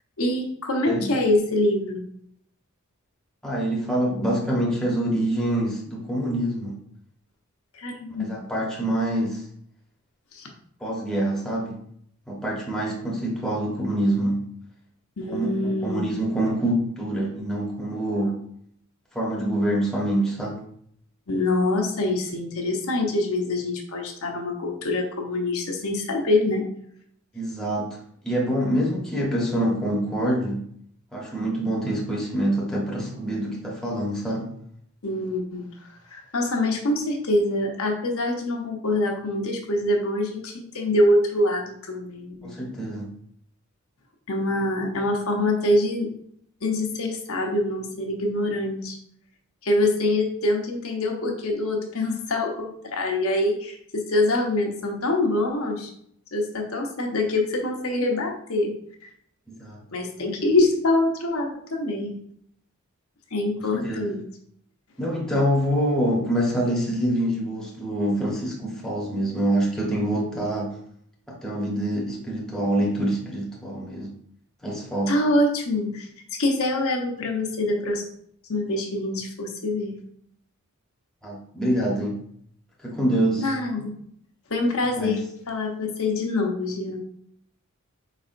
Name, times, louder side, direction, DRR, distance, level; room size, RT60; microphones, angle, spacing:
voice 1, 0.2-2.0 7.7-8.3 10.3-10.5 15.2-16.0 21.3-26.6 35.0-35.6 36.1-42.6 44.3-46.1 46.6-49.0 49.6-55.9 56.3-58.7 59.0-59.1 59.9-62.1 63.3-64.2 75.1-78.0 78.4-80.0 83.4-83.9 84.5-87.0, left 2 dB, 75° left, 1 dB, 0.9 m, -25 dB
voice 2, 3.4-6.8 8.2-9.4 10.8-11.8 12.3-14.4 15.3-18.4 19.1-20.6 27.3-28.0 28.2-30.6 31.1-34.5 42.4-43.1 59.5-59.8 63.7-64.1 65.0-70.7 71.3-74.1 74.6-75.2 81.2-82.2 82.8-83.5 85.0-85.2, right 1 dB, 5° left, -3 dB, 1.0 m, -25 dB
4.8 x 4.1 x 2.5 m, 0.67 s
head